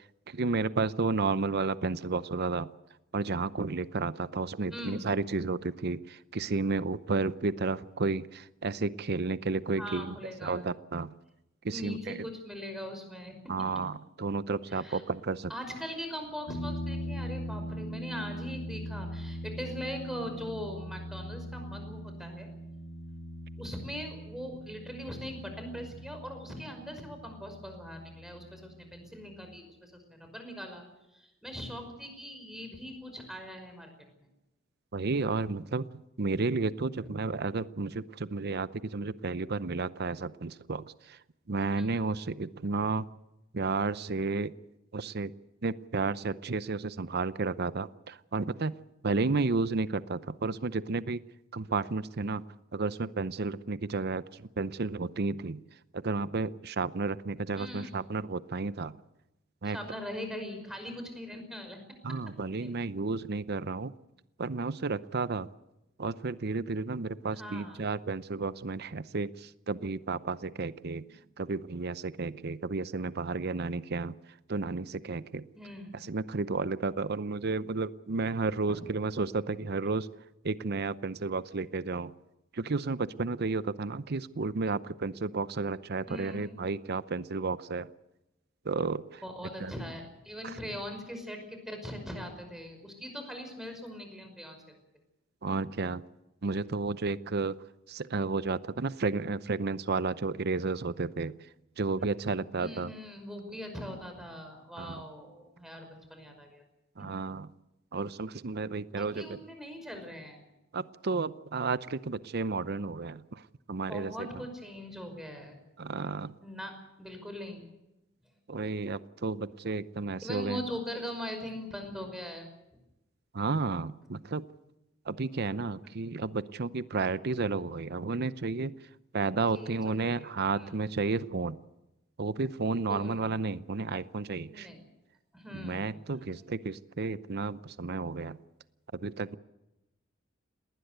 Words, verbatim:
क्योंकि मेरे पास तो वो नॉर्मल वाला पेंसिल बॉक्स होता था, और जहाँ कोई लेकर आता था उसमें इतनी हम्म। सारी चीज़ें होती थी। किसी में ऊपर की तरफ कोई ऐसे खेलने के लिए कोई हाँ, गेम जैसा मिलेगा। होता था, किसी नीचे में। कुछ मिलेगा उसमें। हाँ, दोनों तरफ से आप ओपन कर सकते हैं। आजकल के कॉम्बॉक्स बॉक्स देखे, अरे बाप रे, मैंने आज ही एक देखा। इट इज लाइक जो मैकडोनल्ड्स का मग होता है, उसमें वो लिटरली उसने एक बटन प्रेस किया और उसके अंदर से वो कंपोस्ट बॉक्स बाहर निकला है। उसमें से उसने पेंसिल निकाली, उसमें से उसने रबर निकाला। मैं शॉक थी कि ये भी कुछ आया है मार्केट में। वही, और मतलब मेरे लिए तो जब मैं अगर मुझे जब मुझे याद है कि जब मुझे पहली बार मिला था ऐसा पेंसिल बॉक्स, मैंने हम्म। उसे इतना प्यार से उसे इतने प्यार से अच्छे से उसे संभाल के रखा था। और पता है, भले ही मैं यूज़ नहीं करता था, पर उसमें जितने भी कंपार्टमेंट्स थे ना, अगर उसमें पेंसिल रखने की जगह है तो उसमें पेंसिल होती ही थी। अगर वहाँ पे शार्पनर रखने का जगह, उसमें हम्म। शार्पनर होता ही था। मैं शार्पनर रहेगा ही, खाली कुछ नहीं रहने वाला है। हाँ, भले ही मैं यूज़ नहीं कर रहा हूँ, पर मैं उसे रखता था। और फिर धीरे धीरे ना मेरे पास तीन हाँ। चार पेंसिल बॉक्स मैंने ऐसे, कभी पापा से कह के, कभी भैया से कह के, कभी ऐसे मैं बाहर गया नानी के यहाँ तो नानी से कह के हम्म। ऐसे मैं खरीदवा लेता था। और मुझे मतलब मैं हर रोज़ के लिए मैं सोचता था कि हर रोज़ एक नया पेंसिल बॉक्स लेके जाऊँ। क्योंकि उसमें बचपन में तो ये होता था ना कि स्कूल में आपके पेंसिल बॉक्स अगर अच्छा है तो अरे अरे हम्म। भाई क्या पेंसिल बॉक्स है। तो बहुत अच्छा है। इवन क्रेयॉन्स के सेट कितने अच्छे अच्छे आते थे, उसकी तो खाली स्मेल सूंघने के लिए हम क्रेयॉन्स लेते थे। और क्या, मुझे तो वो जो एक स- अ, वो जो आता था ना, फ्रेग, फ्रेगनेंस वाला जो इरेजर्स होते थे, जो वो भी अच्छा लगता हम्म। था। हम्म, वो भी अच्छा होता था। हाँ। वाह यार, बचपन याद आ गया। हाँ, और उस समय मैं वही कह रहा हूँ अब ये जब। उतने नहीं चल रहे हैं। अब तो अब आजकल के बच्चे मॉडर्न हो गए हैं हमारे जैसे बहुत का। कुछ चेंज हो गया है। आ, ना, बिल्कुल नहीं। वही, अब तो बच्चे एकदम ऐसे हो इवन गए वो हैं। जोकर गम आई थिंक बंद हो गया है। हाँ, मतलब अभी क्या है ना कि अब बच्चों की प्रायोरिटीज अलग हो गई। अब उन्हें चाहिए, पैदा होते ही चेंज हो उन्हें गई। हाथ में हम्म। चाहिए फोन। वो भी फोन नॉर्मल फोन। वाला नहीं, उन्हें आईफोन चाहिए। नहीं। मैं हम्म। तो खिंचते खिंचते इतना समय हो गया, अभी तक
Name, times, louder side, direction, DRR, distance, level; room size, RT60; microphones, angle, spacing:
voice 1, 0.3-2.7 3.1-10.1 10.4-11.1 11.6-12.2 13.5-15.5 34.9-35.9 36.2-41.2 41.5-43.0 43.5-44.5 44.9-45.3 45.6-48.7 49.0-51.2 51.5-52.4 52.7-55.6 55.9-59.0 59.6-59.8 62.0-63.9 64.4-65.5 66.0-71.0 71.4-74.2 74.5-75.5 76.1-80.1 80.4-82.1 82.5-87.9 88.6-89.2 89.6-89.7 90.4-90.5 95.4-96.0 96.4-97.6 97.9-101.4 101.8-102.9 104.8-105.0 107.0-107.5 107.9-109.4 110.7-113.4 113.7-114.1 115.8-116.3 118.5-120.6 123.3-124.4 125.1-128.7 129.1-131.6 132.2-134.7 135.5-138.4 139.0-139.4, right 3 dB, 55° right, 16 dB, 0.7 m, -32 dB
voice 2, 4.7-5.0 9.8-10.6 11.7-13.5 14.7-15.0 15.5-22.5 23.6-30.8 31.1-33.9 37.0-37.1 41.8-41.9 57.6-57.9 59.6-61.8 62.6-62.7 67.3-67.8 75.6-76.0 78.7-78.8 86.1-86.7 89.2-94.6 102.0-102.1 102.3-106.6 107.0-107.1 109.0-110.5 113.7-115.6 116.4-117.7 120.2-122.5 129.5-130.8 132.9-133.3 134.5-134.8 135.3-135.9, equal, ahead, 5 dB, 5.5 m, -41 dB
sound 1, 16.5-29.6, equal, 80° left, 6.5 m, -41 dB
19.5 x 19.5 x 8.1 m, 0.92 s
head